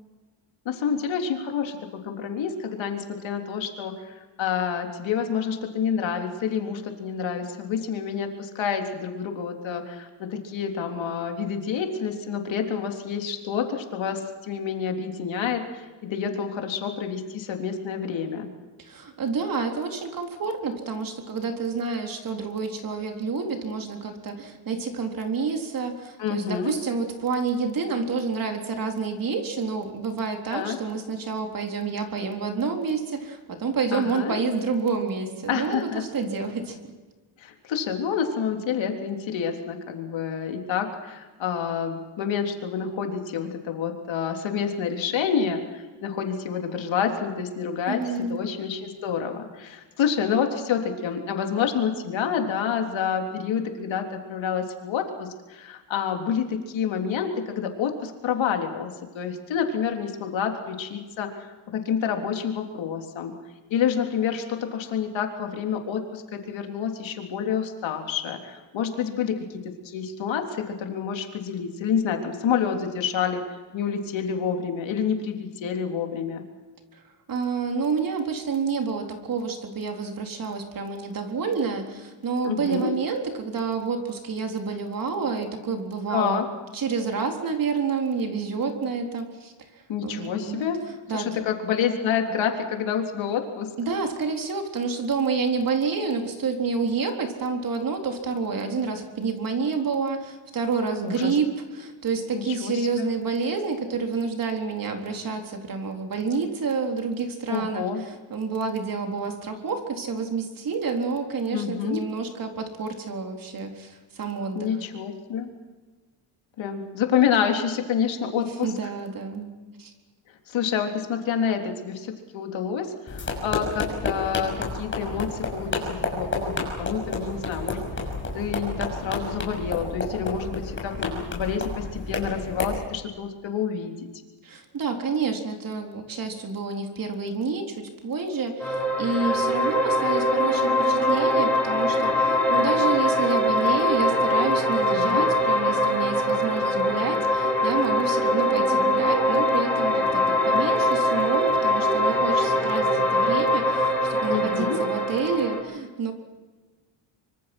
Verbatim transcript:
На самом деле очень хороший такой компромисс, когда, несмотря на то, что, а, тебе, возможно, что-то не нравится или ему что-то не нравится, вы тем не менее отпускаете друг друга вот, э, на такие там, а, виды деятельности, но при этом у вас есть что-то, что вас, тем не менее, объединяет и дает вам хорошо провести совместное время. Э, да, это очень комфортно, потому что когда ты знаешь, что другой человек любит, можно как-то найти компромиссы. То есть, Мгм. допустим, вот в плане еды нам тоже нравятся разные вещи, но бывает так, Так. что мы сначала пойдем, я поем в одном месте, потом пойдем, он Ага. поест в другом месте. Ну вот, а что делать? Слушай, ну, на самом деле это интересно, как бы. И так, а, момент, что вы находите вот это вот, а, совместное решение, находите его доброжелательно, то есть не ругаетесь, это Мгм. очень-очень здорово. Слушай, ну вот все-таки, а возможно, у тебя, да, за периоды, когда ты отправлялась в отпуск, а, были такие моменты, когда отпуск проваливался. То есть ты, например, не смогла отключиться по каким-то рабочим вопросам, или же, например, что-то пошло не так во время отпуска, и ты вернулась еще более уставшая. Может быть, были какие-то такие ситуации, которыми можешь поделиться? Или, не знаю, там самолет задержали, не улетели вовремя или не прилетели вовремя? А, ну, у меня обычно не было такого, чтобы я возвращалась прямо недовольная, но были Мгм. моменты, когда в отпуске я заболевала, и такое бывало Так, через раз, наверное, мне везет на это. ничего себе. Да, Слушай, это как болезнь знает график, когда у тебя отпуск. да, скорее всего, потому что дома я не болею, но стоит мне уехать, там то одно, то второе. Один раз пневмония была, второй раз Ужас, грипп. То есть такие ничего себе. серьезные болезни, которые вынуждали меня обращаться прямо в больницы в других странах. Ого. М, Благо дело была страховка, все возместили, но, конечно, это Мгм. немножко подпортило вообще сам отдых. Ничего себе. Прям запоминающийся, конечно, отпуск. Да, да. Слушай, а вот несмотря на это, тебе все-таки удалось, а, как-то какие-то эмоции получить от этого отдыха? Ну, там, я не знаю, может, ты не так сразу заболела, то есть, или, может быть, так вот болезнь постепенно развивалась, и ты что-то успела увидеть. Да, конечно, это, к счастью, было не в первые дни, чуть позже. И все равно остались хорошие впечатления, потому что, ну, даже если я болею, я стараюсь не езжать, прям если у меня есть возможность гулять, я могу все равно пойти гулять, но при этом как-то так поменьше с умом, потому что не хочется тратить это время, чтобы находиться Мгм. в отеле. Ну,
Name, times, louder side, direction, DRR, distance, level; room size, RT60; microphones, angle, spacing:
voice 1, 0.7-18.5 26.2-26.8 30.5-30.8 33.9-34.4 35.5-36.0 37.4-48.0 48.3-58.9 59.1-63.3 63.7-73.4 73.7-76.4 82.4-82.9 86.1-86.5 89.9-90.8 91.1-93.7 101.0-101.4 102.3-103.1 107.5-108.0 111.5-112.0 114.5-115.5 116.6-118.7 120.5-128.1 128.3-134.0 144.9-145.3 154.3-154.8, left 7 dB, 65° left, 4 dB, 3.6 m, -28 dB
voice 2, 18.8-36.8 47.9-48.4 77.3-86.4 86.7-90.7 91.1-91.3 93.8-114.7 118.6-119.5 119.8-119.9 134.4-156.1, right 5 dB, 45° right, 3 dB, 4.0 m, -28 dB
sound 1, 123.1-132.8, left 3 dB, 25° left, 6.1 m, -31 dB
sound 2, 138.6-155.6, left 1 dB, 5° left, 6.2 m, -22 dB
25.0 x 25.0 x 6.2 m, 1.3 s
cardioid pair, 140°, 49 cm